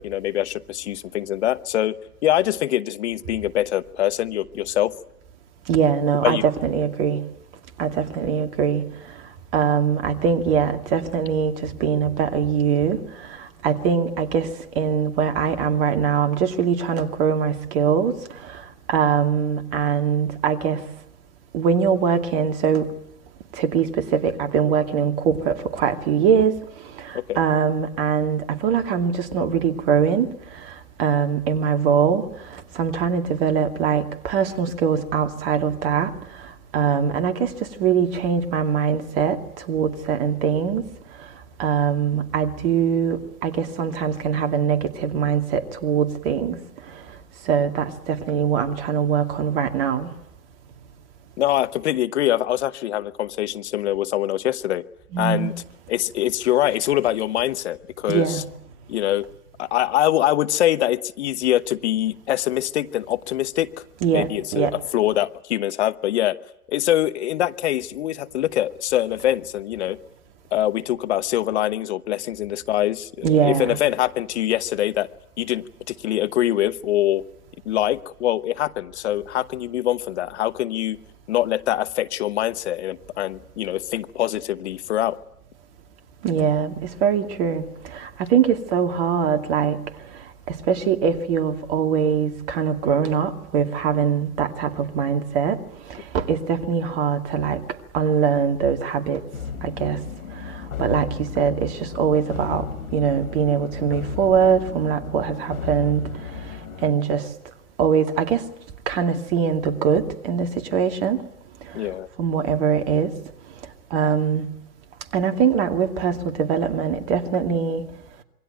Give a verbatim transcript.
you know, maybe I should pursue some things in that. So yeah, I just think it just means being a better person your, yourself. Yeah, no, I you, definitely agree. I definitely agree. Um, I think, yeah, definitely just being a better you. I think, I guess in where I am right now, I'm just really trying to grow my skills. Um, and I guess when you're working, so to be specific, I've been working in corporate for quite a few years. Okay. Um, and I feel like I'm just not really growing um, in my role. So I'm trying to develop like personal skills outside of that. Um, and I guess just really change my mindset towards certain things. Um, I do, I guess sometimes can have a negative mindset towards things. So that's definitely what I'm trying to work on right now. No, I completely agree. I was actually having a conversation similar with someone else yesterday. Mm. And it's, it's, you're right, it's all about your mindset because, yeah. you know, I, I, I would say that it's easier to be pessimistic than optimistic. Yeah. Maybe it's a, yeah. a flaw that humans have, but yeah. So in that case, you always have to look at certain events and, you know, uh, we talk about silver linings or blessings in disguise. Yeah. If an event happened to you yesterday that you didn't particularly agree with or like, well, it happened. So how can you move on from that? How can you not let that affect your mindset and, and you know, think positively throughout? Yeah, it's very true. I think it's so hard, like, especially if you've always kind of grown up with having that type of mindset, it's definitely hard to like unlearn those habits, I guess. But like you said, it's just always about, you know, being able to move forward from like what has happened and just always, I guess, kind of seeing the good in the situation, yeah, from whatever it is. Um, and I think like with personal development, it definitely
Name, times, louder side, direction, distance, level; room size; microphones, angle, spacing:
voice 1, 0.0-1.9 2.2-4.9 6.2-6.4 27.1-27.4 51.4-54.8 55.2-55.5 55.9-58.4 58.9-59.3 59.6-63.7 64.1-66.4 66.7-70.0 70.5-75.1 75.4-77.2 77.7-81.0 81.3-85.2 111.7-112.1, left 13 dB, 45° left, 1.1 m, -24 dB
voice 2, 5.7-7.2 7.8-8.8 9.5-13.0 13.3-14.5 14.8-18.2 18.5-18.6 18.9-20.8 21.5-22.9 23.6-26.6 27.0-30.3 31.0-36.1 36.7-39.4 39.7-40.9 41.6-46.6 47.5-50.1 55.1-55.5 58.1-58.4 64.0-64.7 73.2-73.8 86.2-87.7 87.9-89.8 90.5-95.6 95.9-97.6 97.9-99.2 99.6-100.0 100.8-102.7 102.9-106.0 106.8-107.2 107.8-108.4 108.9-111.2 112.2-113.1 113.9-114.5 115.1-117.8, right 7 dB, 35° right, 2.5 m, -22 dB
sound 1, 99.3-106.9, left 6 dB, 65° left, 4.4 m, -34 dB
27.0 x 23.0 x 9.1 m
hypercardioid pair, 130°, 46 cm